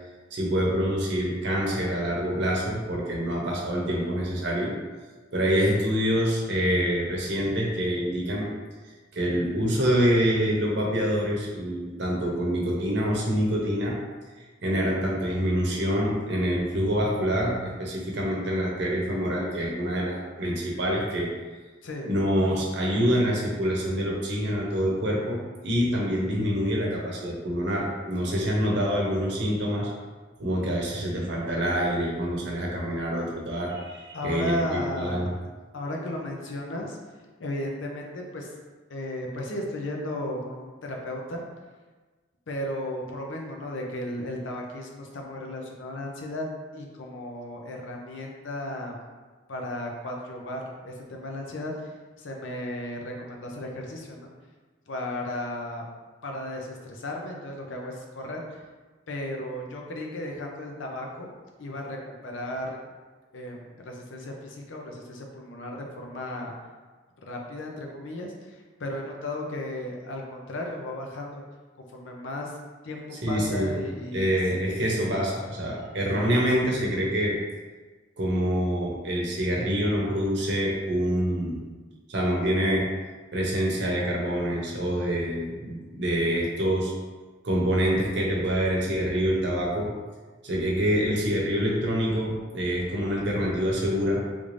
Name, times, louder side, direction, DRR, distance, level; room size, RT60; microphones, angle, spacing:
voice 1, 0.3-4.7 5.3-8.5 9.1-13.9 14.6-21.3 22.1-29.9 30.4-35.3 73.2-73.7 74.1-77.4 78.2-81.6 82.1-82.9 83.3-86.9 87.4-89.9 90.4-94.2, equal, 60° right, -2 dB, 0.8 m, -26 dB
voice 2, 34.1-35.3 35.7-37.0 37.4-38.5 38.9-41.4 42.5-46.5 46.7-48.9 49.5-51.9 52.2-54.3 54.9-55.8 56.2-58.4 59.1-61.3 61.6-62.0 62.2-62.8 63.3-66.5 67.2-71.4 71.8-72.5 72.8-74.3, left 1 dB, 85° left, 0 dB, 0.6 m, -35 dB
3.5 x 2.6 x 3.2 m, 1.3 s
head